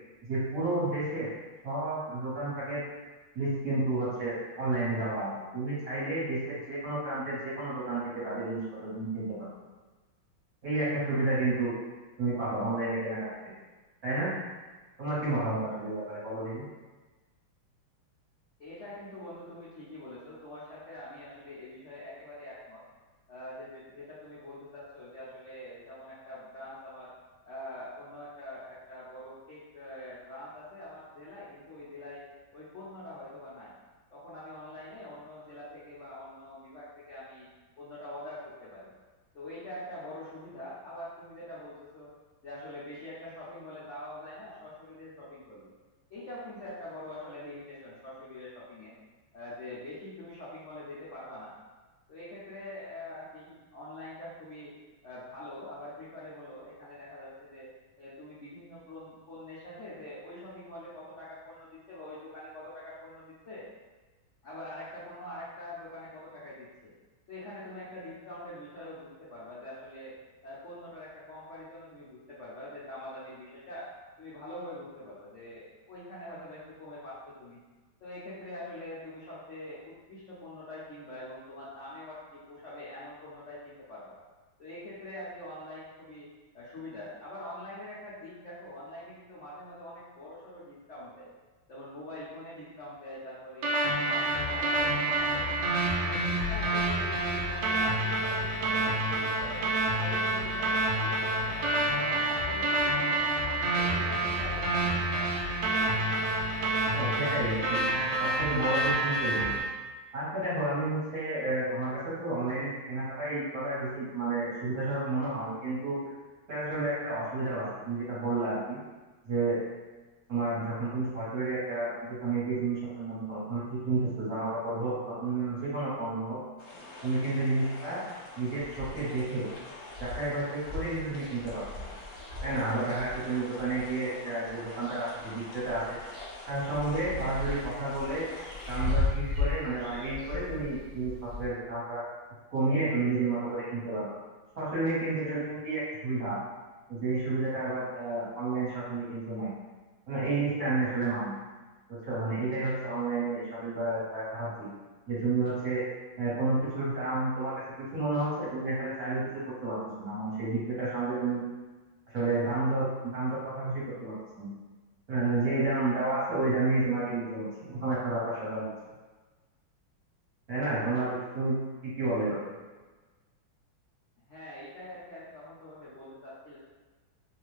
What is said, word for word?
যে পুরো দেশে সব দোকানপাটের লিস্ট কিন্তু হচ্ছে অনলাইনে দেওয়া আছে, তুমি চাইলে দেশের যে কোনো প্রান্তের যে কোনো দোকান থেকে তাদের জিনিসপত্র তুমি কিনতে পারো। এই একটা সুবিধা কিন্তু তুমি পাবা অনলাইনে কেনাকাটা থেকে, তাই না? তোমার কি মতামত আসলে এই ব্যাপারে বলো দেখি। এটা কিন্তু বন্ধু তুমি ঠিকই বলেছো, তোমার সাথে আমি আসলে এ বিষয়ে একেবারে একমত। আহ, যে যে- যেটা তুমি বলতে চাচ্ছো যে আসলে যেমন একটা ব্রাঞ্চ আমার আহ, কোনো একটা একটা বড় টেক ব্রাঞ্চ আছে আমার জেলায়, কিন্তু ওই জেলায় ওই পণ্যটা হয়তো বা নাই। তখন আমি অনলাইনে অন্য জেলা থেকে বা অন্য বিভাগ থেকে আমি পণ্যটা অর্ডার করতে পারি। তো এইটা একটা বড় সুবিধা। আবার তুমি যেটা বলতেছো যে আসলে বেশি একটা শপিং মলে যাওয়াও যায় না, সশরীরে শপিং করবে, এইটাও কিন্তু একটা বড় আসলে লিমিটেশন সশরীরে শপিং এর। আহ, যে বেশি তুমি শপিং মলে যেতে পারবা না। তো এক্ষেত্রে আহ, আর কি অনলাইনটা খুবই আহ, ভালো, আবার প্রিফারেবলও। এখানে দেখা যাচ্ছে যে আহ, তুমি বিভিন্ন পণ্য- পণ্যের সাথে যে ওই শপিং মলে কত টাকার পণ্য দিচ্ছে বা ওই দোকানে কত টাকার পণ্য দিচ্ছে, আবার আরেকটা পণ্য আরেকটা দোকানে কত টাকায় দিচ্ছে, তো এখানে তুমি একটা ডিসকাউন্টের বিষয়ও বুঝতে পারবা যে আসলে আহ, পণ্যটার একটা কম্পারিজনও তুমি বুঝতে পারবা, যে দামাদামির বিষয়টা তুমি ভালোভাবে বুঝতে পারবা যে ওইখানে হয়তো বা একটু কমে পাচ্ছ তুমি। তো এই ক্ষেত্রে আসলে তুমি সবচেয়ে উৎকৃষ্ট পণ্যটাই কিনবা এবং তোমার দামেও আর কি পোষাবে এমন পণ্যটাই কিনতে পারবা। তো এই ক্ষেত্রে আর কি অনলাইন খুবই আহ, সুবিধার। আবার অনলাইনের একটা দিক দেখো, অনলাইনে কিন্তু মাঝে মাঝে অনেক বড় সড়ো ডিসকাউন্ট দেয়। যেমন মোবাইল ফোনে ডিসকাউন্ট দেয়, তারপরে কাপড়ের দোকানে ডিসকাউন্ট দেয়। তো এটা আসলে এই ডিসকাউন্ট গুলা কিভাবে তৈরি করে বা এই ডিসকাউন্ট গুলা কিভাবে দেয়, আহ, তুমি কি এই বিষয়ে কি আবার জানো? হ্যাঁ, সেটাই আসলে সবচেয়ে বড় কথা কিন্তু এগুলো। আচ্ছা দেখো, আমি হচ্ছে আহ, আমার কাছে তো অনলাইনে কেনাকাটাই করা বেশি মানে সুবিধাজনক মনে হয়, কিন্তু এর আসলে একটা অসুবিধাও আছে, তুমি যেটা বললা আর কি, যে তোমার যখন তুমি সরাসরি একটা দোকানে গিয়ে জিনিসপত্র কোনো কোনো কিছু কিনতেছো, জামা কাপড় হোক বা অন্যান্য যে কোনো পণ্য হোক, তুমি কিন্তু জিনিসটা নিজের চোখে দেখে যাচাই বাছাই করে কিন্তু তুমি কিনতে পারছো, তাই না? আবার দেখা যাচ্ছে তুমি দোকানে গিয়ে আহ, যে দোকানদার আছে, যে বিক্রেতা আছে, তার সঙ্গে সরাসরি কথা বলে দাম দর ঠিক করে মানে বার্গেনিং করে তুমি জিনিসপত্রের দামটা কমিয়ে তুমি নিজের মতো করে কিনতে পারবা সরাসরি। কিন্তু এটা কিন্তু একটা সুবিধা আছে, যে এই সুবিধাটা আবার অনলাইন শপিং এ কিন্তু নাই। মানে এই জিনিসটা আমি আসলে মানি, বুঝছো? মানে এটাই হচ্ছে অনলাইনে শপিং করার একটা খারাপ দিক, যে তুমি হচ্ছে আহ, কোনো কিছুর দাম তোমার কাছে কিছু মনে হচ্ছে, তুমি আসলে চাইলেও কিছু করতে পারতেছো না, মানে সেই বিক্রেতার সঙ্গে তুমি আসলে দাম দর দাম দর কষাকষি করতে পারতেছো না। আহ, যে দাম দেওয়া আছে ওই দামেই তোমাকে নিতে হচ্ছে, এরকম একটা ব্যাপার স্যাপার হচ্ছে, তাই না? তোমার তুমি কি কি বলে এ ব্যাপারে? হ্যাঁ, এটাই আর কি আমি তখন তোমাকে বলতে চাচ্ছিলাম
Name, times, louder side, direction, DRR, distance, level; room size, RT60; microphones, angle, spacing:
voice 1, 0.3-1.3 1.6-2.8 3.3-9.5 10.6-11.7 12.2-13.3 14.0-14.4 15.0-16.7 106.9-107.8 108.2-109.5 110.1-116.0 116.5-118.8 119.2-119.6 120.3-126.4 127.0-128.0 128.4-129.4 130.0-131.6 132.4-136.0 136.5-138.2 138.7-142.0 142.5-144.0 144.5-146.4 146.9-149.5 150.1-151.3 151.9-154.7 155.1-155.8 156.2-161.4 162.1-164.5 165.1-168.7 170.5-172.4, right 2 dB, 45° right, -10 dB, 1.5 m, -31 dB
voice 2, 18.6-22.8 23.3-27.1 27.5-32.2 32.5-33.7 34.1-37.5 37.8-38.9 39.3-42.1 42.4-45.7 46.1-48.9 49.3-51.5 52.1-54.7 55.0-57.7 58.0-63.7 64.4-66.9 67.3-70.2 70.4-73.9 74.2-77.6 78.0-84.2 84.6-91.3 91.7-93.7 94.0-95.5 96.0-99.6 99.9-101.6 101.9-103.4 103.7-105.4 174.3-176.6, left 1 dB, 85° left, -10 dB, 0.6 m, -44 dB
sound 1, 93.6-109.6, right 1 dB, 75° right, 1.4 m, -28 dB
sound 2, 126.6-139.1, left 2 dB, 60° left, 0.9 m, -46 dB
sound 3, 128.6-129.2 129.6-129.7 129.9-133.9 134.5-135.3 135.6-141.5, left 3 dB, 25° right, 1.2 m, -36 dB
3.3 x 2.4 x 3.1 m, 1.3 s
omnidirectional pair, 2.3 m